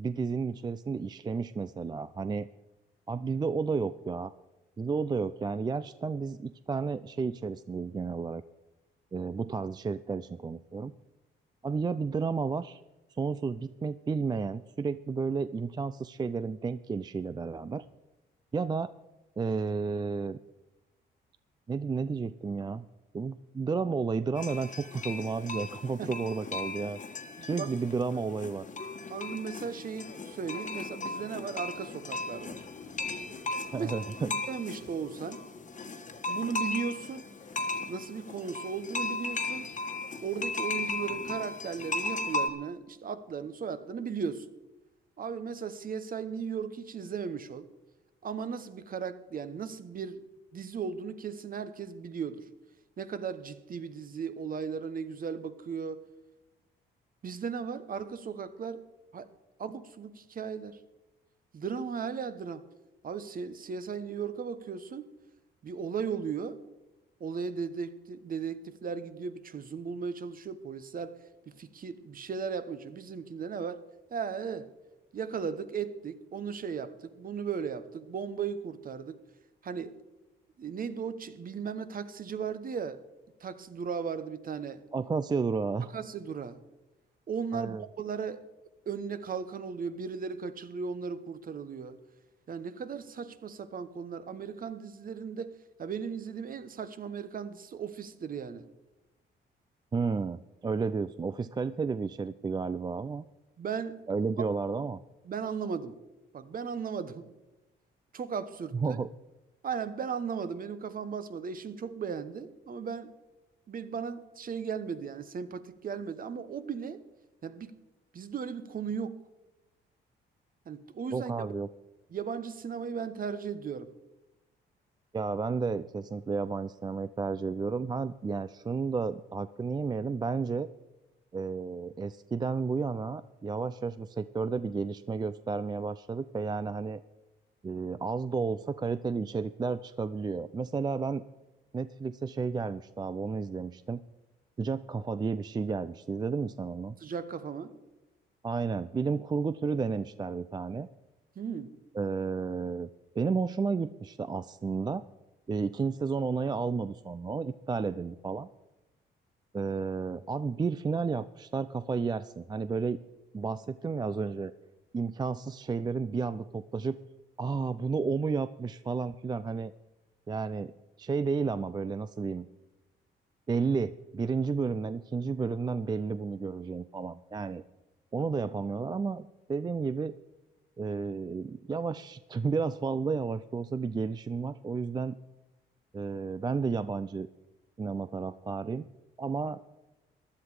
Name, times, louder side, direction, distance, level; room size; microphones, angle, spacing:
voice 1, 0.0-2.5 3.1-4.3 4.8-8.4 9.1-10.9 11.6-12.8 13.2-17.9 18.5-18.9 19.4-20.4 21.7-22.9 23.1-27.0 27.4-28.7 33.7-34.3 84.9-85.9 87.5-87.8 99.9-103.2 104.1-105.0 108.7-109.1 121.1-121.7 125.1-130.7 131.3-137.0 137.6-141.2 141.7-144.0 144.6-147.0 148.4-150.9 151.9-152.9 153.2-155.1 155.5-158.5 159.5-163.0 163.3-164.5 164.9-167.0 167.4-169.7 170.3-170.7 171.0-172.5 173.5-177.6 178.1-180.1 180.8-185.2 185.9-187.3 187.8-188.9 189.2-189.7, right 5 dB, 20° right, 0.4 m, -32 dB
sound 1, 24.3-42.5, left 2 dB, 40° left, 1.4 m, -36 dB
voice 2, 27.4-27.7 29.1-32.7 33.8-33.9 34.2-35.4 36.3-37.3 37.9-39.7 40.2-44.5 45.2-47.7 48.2-50.2 50.5-52.5 53.0-56.1 57.2-58.9 59.1-59.3 59.6-60.8 61.5-62.7 63.0-65.1 65.6-66.6 67.2-73.8 74.1-74.7 75.1-79.2 79.6-80.0 80.6-83.0 83.4-84.8 85.9-86.6 87.3-88.5 88.9-92.0 92.5-95.5 95.8-98.7 103.6-104.1 105.2-106.0 106.3-107.3 108.1-109.0 109.6-113.1 113.7-117.0 117.4-117.8 118.1-119.2 120.7-121.3 122.1-123.9 147.0-147.7 151.4-151.8, right 6 dB, 45° right, 1.0 m, -36 dB
15.5 x 11.0 x 4.9 m
cardioid pair, 90°, 20 cm